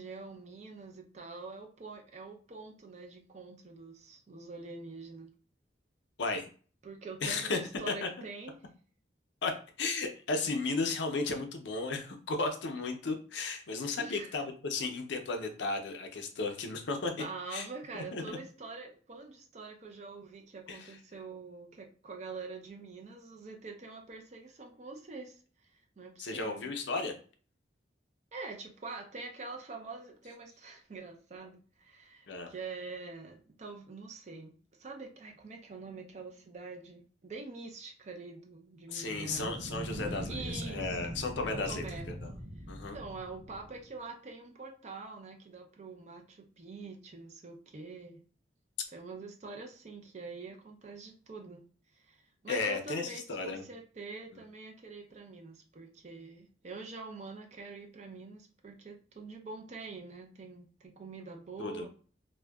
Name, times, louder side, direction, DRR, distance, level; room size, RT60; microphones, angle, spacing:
voice 1, 0.0-5.3 6.8-8.5 13.9-14.4 17.2-26.7 28.3-39.5 40.3-41.1 41.5-42.1 42.9-48.2 48.9-51.6 51.9-61.9, right 3 dB, 35° right, 2 dB, 0.4 m, -45 dB
voice 2, 7.2-7.6 7.9-8.1 9.4-17.1 17.5-17.7 17.9-18.4 20.7-21.0 26.2-27.1 32.3-32.5 38.9-41.8 42.2-42.3 42.7-43.0 52.5-53.6 54.3-54.4 61.6-61.9, left 3 dB, 70° left, 4 dB, 0.5 m, -34 dB
sound 1, 39.0-43.9, equal, 90° right, 0.6 m, -41 dB
2.6 x 2.1 x 2.2 m, 0.41 s
head